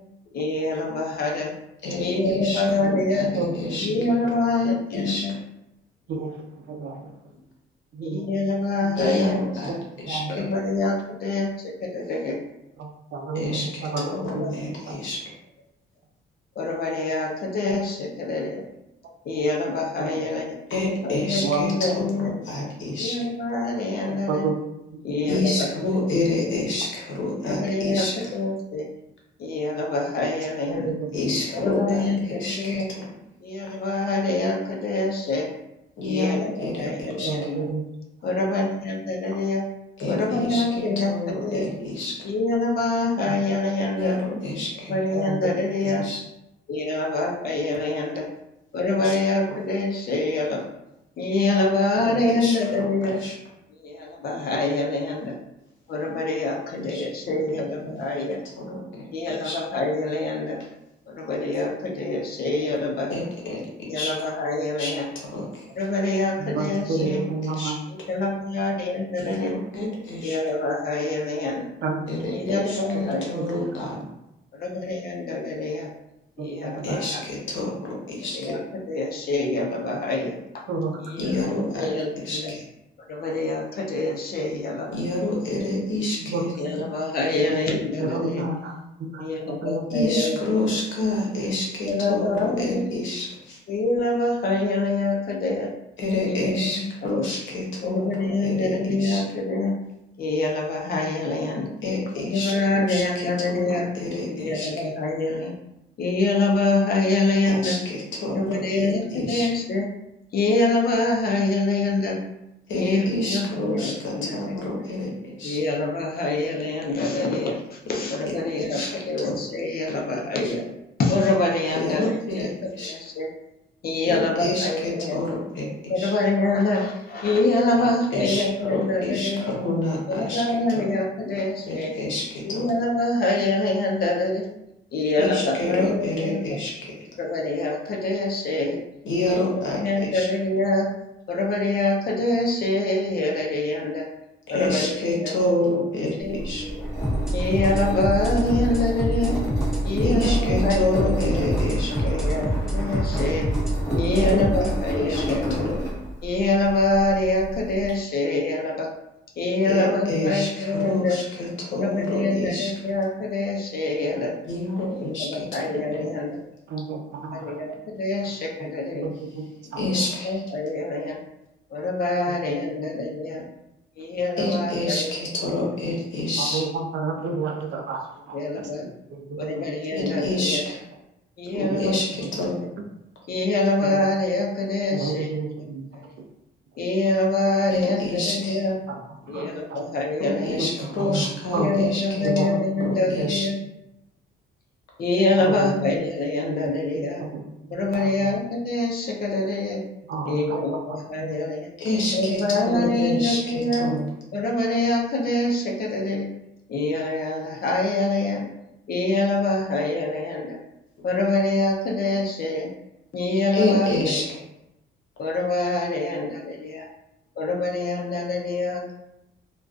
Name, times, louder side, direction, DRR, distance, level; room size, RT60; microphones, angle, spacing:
voice 1, 0.3-1.5 2.0-3.3 3.8-5.4 8.0-9.4 10.3-12.4 14.0-14.5 16.6-18.6 19.3-20.6 21.0-22.3 23.0-24.5 25.0-25.7 27.5-28.9 29.4-30.9 31.5-32.9 33.4-35.5 36.0-37.6 38.2-39.7 40.1-41.7 42.2-44.2 44.9-46.1 46.7-48.3 48.7-50.6 51.2-53.2 53.8-55.4 55.9-58.4 59.1-60.6 61.1-63.1 63.9-65.1 65.8-67.2 68.1-69.5 70.2-71.7 72.3-73.2 74.5-75.9 76.4-77.2 78.3-80.6 81.1-81.4 81.7-82.5 83.1-85.0 86.6-88.4 89.2-90.7 91.9-93.0 93.7-95.7 96.2-97.3 97.8-99.7 100.2-101.7 102.2-103.9 104.3-105.5 106.0-107.8 108.3-109.9 110.3-112.2 112.7-114.7 115.4-120.7 121.0-122.5 122.8-123.3 123.8-125.2 125.9-129.5 130.1-131.9 132.4-134.5 134.9-136.4 137.2-138.8 139.3-140.9 141.3-144.1 144.5-144.9 145.2-145.3 146.2-146.4 146.7-146.8 147.3-149.4 149.8-151.1 152.0-153.5 154.0-155.7 156.2-158.9 159.4-161.2 161.7-164.4 165.2-166.4 167.3-169.1 170.2-171.2 171.7-173.4 174.0-175.1 178.3-178.9 179.4-180.6 181.4-182.0 182.4-182.5 183.3-185.3 185.9-186.2 186.8-188.8 189.3-190.6 191.5-193.6 195.0-197.2 197.7-199.8 200.3-201.7 202.1-203.9 204.3-206.3 206.7-208.5 208.9-210.6 211.0-212.7 213.1-214.2 215.2-216.9 217.4-218.9, left 2 dB, 50° left, 0 dB, 0.5 m, -25 dB
voice 2, 1.8-3.9 4.9-5.3 9.0-9.7 10.1-10.5 13.3-15.2 20.7-23.2 25.3-28.2 31.1-32.8 36.0-37.3 40.0-42.3 44.0-45.0 45.8-46.2 49.0-49.2 52.0-53.3 56.7-58.0 58.6-59.0 59.4-59.6 63.1-63.6 63.9-64.3 64.8-64.9 65.2-65.6 67.0-67.7 69.2-70.4 72.1-74.0 76.8-78.6 81.2-81.9 82.2-82.7 84.9-86.3 89.9-93.6 96.0-99.2 101.8-102.6 102.9-104.7 107.4-109.5 112.7-115.6 117.9-118.9 119.2-119.4 120.4-120.5 121.7-122.9 124.0-126.1 127.8-130.9 131.7-132.7 135.2-137.1 139.0-140.3 144.5-146.6 150.0-152.3 154.0-154.4 155.0-155.3 155.6-155.8 159.6-162.7 164.5-165.5 165.9-166.1 169.7-170.4 174.4-176.6 179.9-180.8 181.5-182.5 187.7-188.7 190.2-193.5 201.8-204.0 213.5-214.4, left 2 dB, 75° left, -2 dB, 0.9 m, -28 dB
voice 3, 3.4-4.2 6.1-7.2 7.9-8.3 8.8-8.9 9.7-9.8 10.1-10.3 12.8-14.6 14.9-15.0 19.0-19.1 20.0-20.2 21.4-22.0 24.0-24.5 24.9-25.3 30.7-31.2 32.3-32.4 37.2-37.8 43.2-43.4 44.9-45.5 66.4-67.8 71.5-72.0 72.9-74.0 76.4-77.0 80.7-81.3 86.2-86.9 87.7-90.0 166.7-167.8 168.6-169.5 169.7-169.8 172.3-172.4 172.8-172.9 173.2-173.4 176.4-179.7 181.7-181.8 182.2-182.3 183.9-184.0 184.9-185.8 186.2-186.3 188.9-189.0 189.3-189.9 190.6-191.7 192.2-192.5 193.0-193.3 195.4-195.9 196.4-197.0 197.3-198.3 200.0-201.4, right 4 dB, 65° right, 2 dB, 0.5 m, -31 dB
Engine, 146.2-157.9, equal, 15° left, 1.0 m, -31 dB
sound 1, 147.0-154.8, right 1 dB, 5° right, 0.5 m, -26 dB
2.3 x 2.3 x 2.3 m, 0.86 s
cardioid pair, 90°, 20 cm